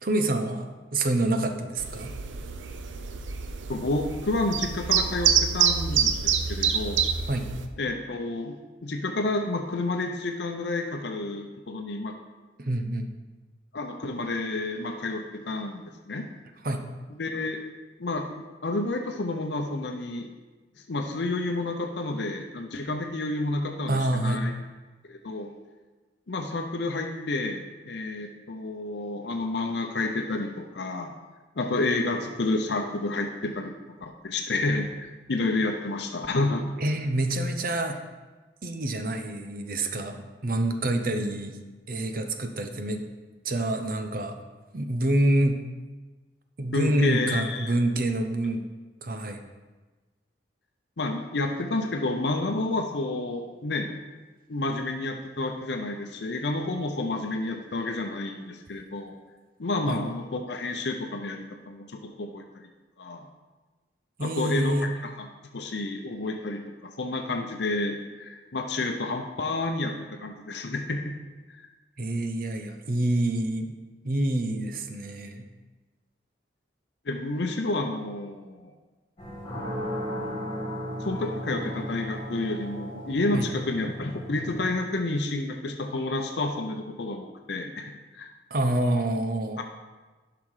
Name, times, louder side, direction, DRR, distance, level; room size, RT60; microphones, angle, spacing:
voice 1, 0.0-2.2 7.3-7.5 12.6-13.1 16.6-16.8 23.9-24.4 36.8-38.0 38.6-40.2 40.4-41.6 41.9-43.0 43.4-44.4 44.7-45.6 46.6-48.6 49.0-49.4 59.9-60.0 64.2-64.9 72.0-73.7 74.0-75.5 83.3-83.5 88.5-89.6, right 1 dB, 50° right, 6 dB, 0.8 m, -27 dB
sound 1, 1.8-7.7, right 7 dB, 90° right, 0.6 m, -26 dB
voice 2, 3.7-7.0 7.8-8.6 8.8-12.1 13.7-16.3 17.2-17.6 18.0-20.3 20.9-24.5 25.0-25.5 26.3-31.1 31.6-33.7 34.0-36.7 46.7-47.7 51.0-53.9 54.5-59.1 59.6-62.7 63.0-63.3 64.2-64.9 65.2-71.1 71.5-71.6 77.1-78.7 81.0-88.3 89.6-89.7, left 2 dB, 65° left, 4 dB, 0.7 m, -30 dB
sound 2, 79.2-84.7, equal, 25° left, 2.9 m, -35 dB
11.0 x 5.9 x 4.9 m, 1.3 s
head